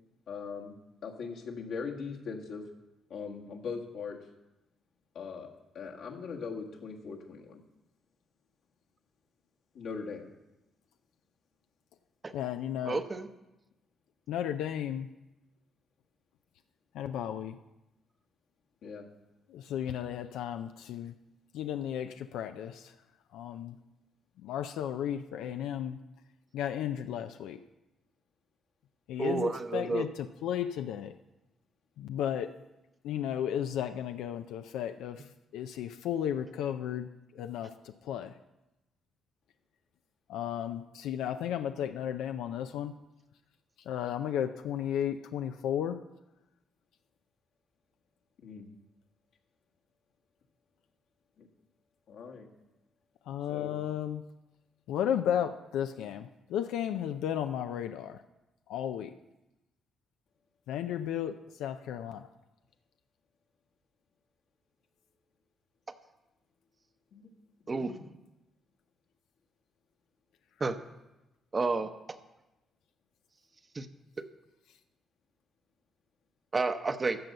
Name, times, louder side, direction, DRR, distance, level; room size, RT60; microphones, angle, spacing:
voice 1, 0.3-0.7 1.0-2.7 3.1-4.2 5.2-5.5 5.8-7.6 9.7-10.3 18.8-19.1 48.4-48.7 51.4-51.5 52.1-52.5 53.5-53.8 67.1-67.3 67.7-68.1, left 5 dB, 75° left, 0 dB, 1.7 m, -40 dB
voice 2, 12.3-13.0 14.3-15.1 16.9-17.6 19.5-21.1 21.5-22.9 23.3-23.8 24.4-26.0 26.5-27.6 29.1-31.1 32.0-32.5 33.0-37.1 37.3-38.4 40.3-42.9 43.9-46.0 53.3-54.2 54.9-58.2 58.7-59.1 60.7-62.3, left 10 dB, 90° left, 8 dB, 0.4 m, -34 dB
voice 3, 12.9-13.3 29.2-30.1 67.7-67.9 70.6-70.8 71.5-71.9 73.7-73.9 76.5-77.2, right 3 dB, 30° right, 9 dB, 0.8 m, -30 dB
13.5 x 5.4 x 7.9 m, 0.97 s
cardioid pair, 90°, 0 cm